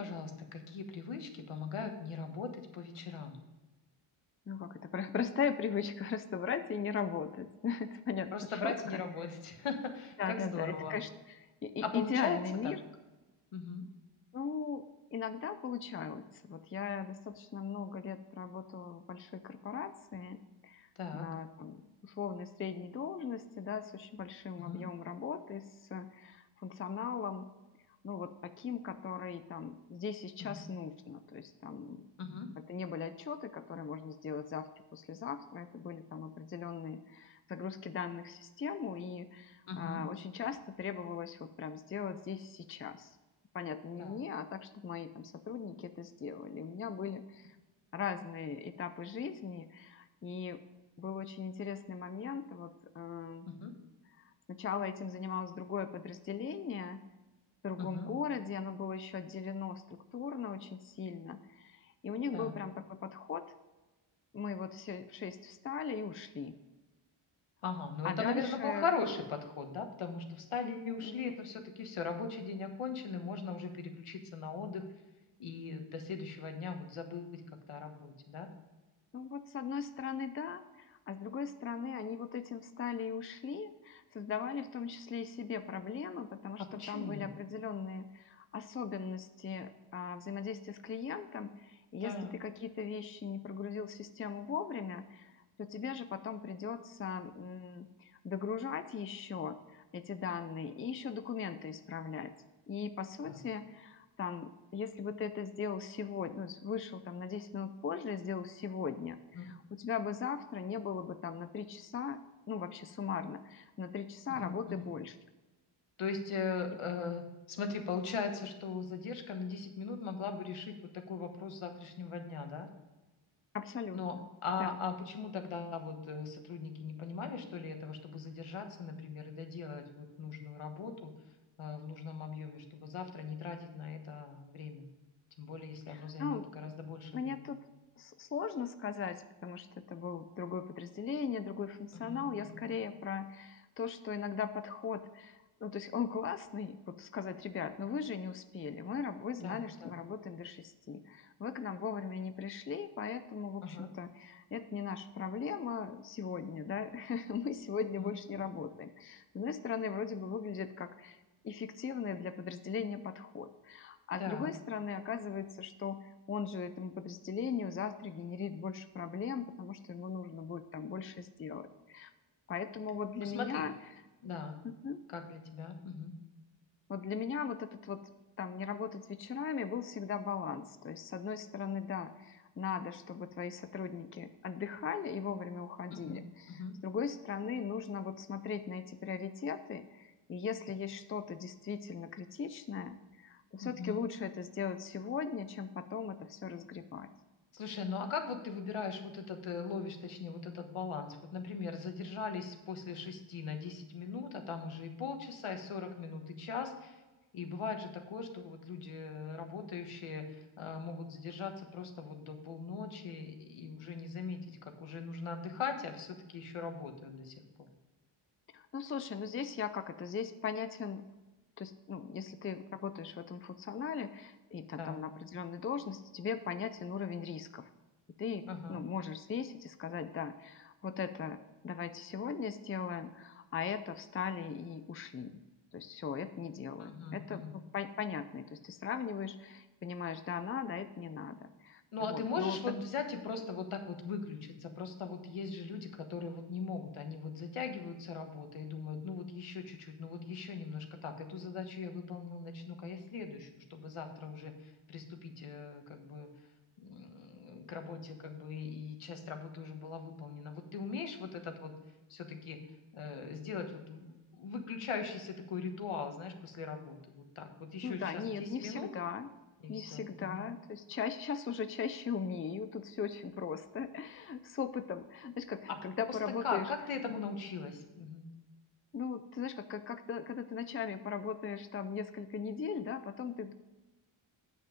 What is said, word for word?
Пожалуйста, какие привычки помогают не работать по вечерам? Ну как это? Про простая привычка просто брать и не работать. Это понятно, Просто брать и не шутка. работать. Как Да-да-да, это, здорово. конечно, и А и идеальный получается мир. так? Мгм. Ну, иногда получается. Вот я достаточно много лет проработала в большой корпорации, Так. на там, условной средней должности, да, с очень большим Мгм. объемом работы, с функционалом, ну вот таким, который там здесь и сейчас Мгм. нужно. То есть там Мгм. это не были отчеты, которые можно сделать завтра, послезавтра. Это были там определенные загрузки данных в систему, и а, Мгм. очень часто требовалось вот прям сделать здесь и сейчас. Понятно, не Так. мне, а так, чтобы мои там сотрудники это сделали. У меня были разные этапы жизни, и был очень интересный момент. Вот э, Мгм. сначала этим занималось другое подразделение в другом Мгм. городе, оно было еще отделено структурно очень сильно, и у них был Так. прям такой подход: мы вот все в шесть встали и ушли. Ага, ну А это, наверно, был дальше хороший подход, да? Потому что встали и ушли- это все-таки всё, рабочий день окончен, и можно уже переключиться на отдых и до следующего дня вот забыть как-то о работе, да? Ну вот, с одной стороны, да, а с другой стороны, они вот этим встали и ушли, создавали в том числе и себе проблемы, потому А что там были почему? определенные особенности а, взаимодействия с клиентом. И если ты Так. какие-то вещи не прогрузил в систему вовремя, то тебе же потом придется м, догружать еще эти данные и еще документы исправлять. И по Так. сути, там, если бы ты это сделал сегодня, ну, с- вышел там на десять минут позже и сделал сегодня, Мгм. у тебя бы завтра не было бы там на три часа, ну, вообще суммарно, на три часа Мгм. работы Мгм. больше. То есть, э, И э, смотри, получается, что задержка на десять минут могла бы решить вот такой вопрос завтрашнего дня, да? Но, абсолютно, а, да. а почему тогда вот э, сотрудники не понимали, что ли, этого, чтобы задержаться, например, и доделать вот нужную работу э, в нужном объеме, чтобы завтра не тратить на это время? Тем более, если оно займет Ну, гораздо больше мне времени. тут с- сложно сказать, потому что это было другое подразделение, другой функционал. Мгм. Я Мгм. скорее про то, что иногда подход, ну, то есть он классный, вот сказать: ребят, ну вы же не успели, мы, раб- вы знали, Да, что мы да. работаем до шести, вы к нам вовремя не пришли, поэтому, в Ага. общем-то, это не наша проблема сегодня, да, мы сегодня Мгм. больше не Мгм. работаем. С одной стороны, вроде бы выглядит как эффективный для подразделения подход. А с другой Так. стороны, оказывается, что он же этому подразделению завтра генерит больше проблем, потому что ему нужно будет там больше сделать. Поэтому вот для Ну меня, смотри, да, мгм, как для тебя? Мгм. вот для меня вот этот вот там не работать вечерами был всегда баланс. То есть, с одной стороны, да, надо, чтобы твои сотрудники отдыхали и вовремя уходили. Мгм. Мгм. С другой стороны, нужно вот смотреть на эти приоритеты, и если есть что-то действительно критичное, то все-таки Мгм. лучше это сделать сегодня, чем потом это все разгребать. Слушай, ну а как вот ты выбираешь вот этот, э, ловишь, точнее, вот этот баланс? Вот, например, задержались после шести на десять минут, а там уже и полчаса, и сорок минут, и час. И бывает же такое, что вот люди, э, работающие, э, могут задержаться просто вот до полночи и уже не заметить, как уже нужно отдыхать, а все-таки еще работают до сих пор. Ну, слушай, ну здесь я как это, здесь понятен, то есть, ну, если ты работаешь в этом функционале и та- там Так, на определенной должности, тебе понятен уровень рисков. И ты, ну, ага, можешь взвесить и сказать: да, вот это давайте сегодня сделаем, а это встали и ушли. То есть все, это не делаем. мгм, Это мгм. ну, пон- понятно. То есть ты сравниваешь, понимаешь, да, надо, а это не надо. Ну, а ты Вот. Но можешь вот взять и просто вот так вот выключиться? Просто вот есть же люди, которые вот не могут. Они вот затягиваются работой и думают: "Ну, вот еще чуть-чуть, ну, вот еще немножко так. Эту задачу я выполнил, начну-ка я следующую", чтобы завтра уже приступить, э, как бы, м, к работе, как бы, и часть работы уже была выполнена. Вот ты умеешь вот этот вот все-таки, э, сделать вот в выключающийся такой ритуал, знаешь, после работы? Вот так. Вот ну еще да, сейчас нет, не десять минут всегда. и Не все. всегда. То есть чаще, сейчас уже чаще умею. Тут все очень просто. С опытом. Знаешь, как А когда просто как? поработаешь, Как ты этому научилась? Мгм. ну, ты знаешь, как как как-то, когда ты ночами поработаешь там несколько недель, да, потом ты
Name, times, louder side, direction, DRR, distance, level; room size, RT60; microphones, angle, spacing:
voice 1, 0.0-3.4 8.3-10.9 11.8-12.7 13.5-13.9 21.0-21.3 24.6-24.9 30.4-30.6 32.2-32.5 39.7-40.0 44.0-44.2 53.5-53.7 57.8-58.1 62.3-62.5 67.6-74.8 75.4-77.4 77.7-78.5 86.8-87.3 92.0-92.3 103.2-103.5 109.3-109.4 114.3-114.9 116.0-122.7 123.9-124.2 124.4-131.1 131.6-134.9 135.4-137.6 141.9-142.7 149.4-149.9 153.6-153.9 158.0-158.1 164.2-164.5 173.2-173.6 174.2-174.6 175.1-176.1 185.9-186.8 193.6-194.0 197.5-207.0 207.3-217.3 224.8-225.0 228.5-228.8 236.8-237.5 241.9-256.3 256.8-261.7 262.1-262.6 262.9-268.9 269.6-270.4 276.1-276.2 276.4-278.3, left 5 dB, 90° left, 5 dB, 1.4 m, -40 dB
voice 2, 4.5-9.0 10.2-11.4 11.6-12.8 14.3-14.8 15.1-20.9 21.1-27.5 28.0-32.1 32.7-43.1 43.5-47.5 47.9-50.6 51.0-53.5 54.2-57.0 57.6-63.4 64.3-66.5 68.0-68.9 71.0-71.3 79.1-102.3 102.7-115.1 123.5-124.3 124.6-124.8 135.9-136.5 137.1-137.6 138.0-161.2 161.4-172.1 172.5-173.7 174.6-175.0 176.9-178.0 178.4-197.1 218.5-221.0 221.6-227.7 228.2-228.4 228.7-235.4 235.7-242.7 267.8-269.3 269.7-276.7 278.9-283.5, left 7 dB, 30° left, 10 dB, 0.4 m, -39 dB
9.3 x 6.0 x 5.0 m, 1.1 s
wide cardioid pair, 150°, 49 cm